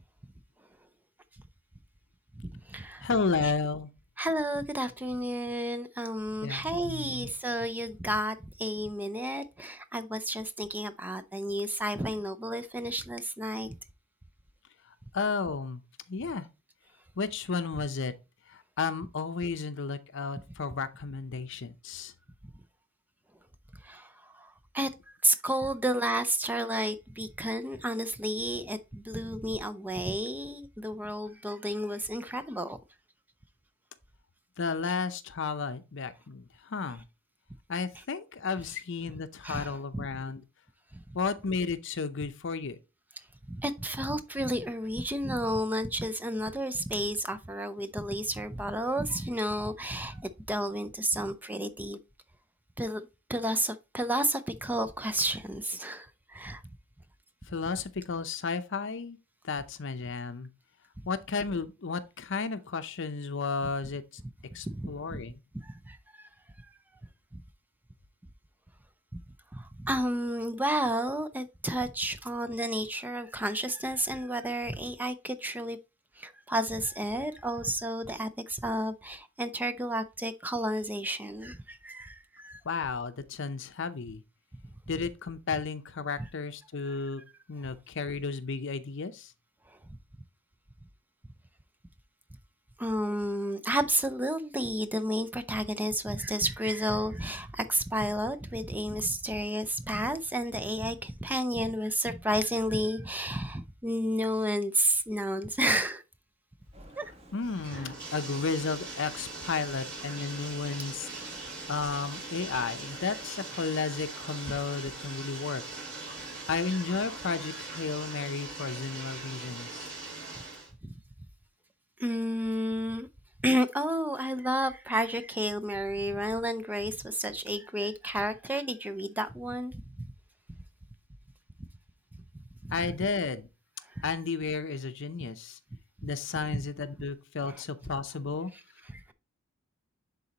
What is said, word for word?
Hello. Hello, good afternoon. Um, Good hey, afternoon. so you got a minute? I was just thinking about the new sci-fi novel I finished last night. Oh, yeah. Which one was it? I'm always on the lookout for recommendations. It's called The Last Starlight Beacon. Honestly, it blew me away. The world building was incredible. The Last Twilight Beckoned. Huh. I think I've seen the title around. What made it so good for you? It felt really original, not just another space opera with the laser battles. You know, it delved into some pretty deep phil- philosoph- philosophical questions. Philosophical sci-fi? That's my jam. What kind of what kind of questions was it exploring? Um, well, it touched on the nature of consciousness and whether A I could truly possess it, also the ethics of intergalactic colonization. Wow, that sounds heavy. Did it compelling characters to you know carry those big ideas? Um, absolutely. The main protagonist was this grizzled ex-pilot with a mysterious past, and the A I companion was surprisingly nuanced. Nouns. Hmm, a grizzled ex-pilot and a nuanced um, A I. That's a classic combo that can really work. I enjoy Project Hail Mary for similar reasons. Mm, oh, I love Project Hail Mary. Ryland Grace was such a great character. Did you read that one? I did. Andy Weir is a genius. The science in that book felt so plausible.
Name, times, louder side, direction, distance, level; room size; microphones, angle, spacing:
voice 1, 2.4-3.1 3.4-3.5 4.2-13.8 23.8-24.9 25.2-32.8 37.9-38.0 39.4-40.0 40.9-41.0 43.5-52.0 52.8-56.6 64.6-65.2 65.5-66.3 69.5-75.8 76.2-82.6 86.2-86.3 86.8-87.0 92.8-106.0 107.0-107.1 110.2-110.3 111.1-111.5 116.3-116.4 120.8-120.9 122.0-123.1 123.4-130.1 132.6-132.8 134.0-134.1 136.0-136.1 137.5-137.6 138.5-139.1, right 1 dB, 10° right, 0.4 m, -31 dB
voice 2, 3.0-3.9 6.4-7.3 15.1-15.8 16.1-16.5 17.2-18.1 18.8-22.1 34.6-37.0 37.7-40.4 41.1-42.8 57.5-59.2 59.4-60.5 61.1-64.0 64.5-65.3 82.7-84.2 84.9-87.2 87.5-89.3 107.3-111.1 111.7-115.6 116.5-119.9 132.7-133.5 134.0-135.6 136.0-138.5, left 4 dB, 60° left, 0.6 m, -33 dB
Estacion de Chamartin II Trenes Pasan Anuncios, 106.7-113.3, right 1 dB, 30° right, 1.3 m, -53 dB
Bathtub (filling or washing), 106.7-120.7, right 3 dB, 55° right, 3.6 m, -41 dB
10.5 x 4.1 x 2.9 m
head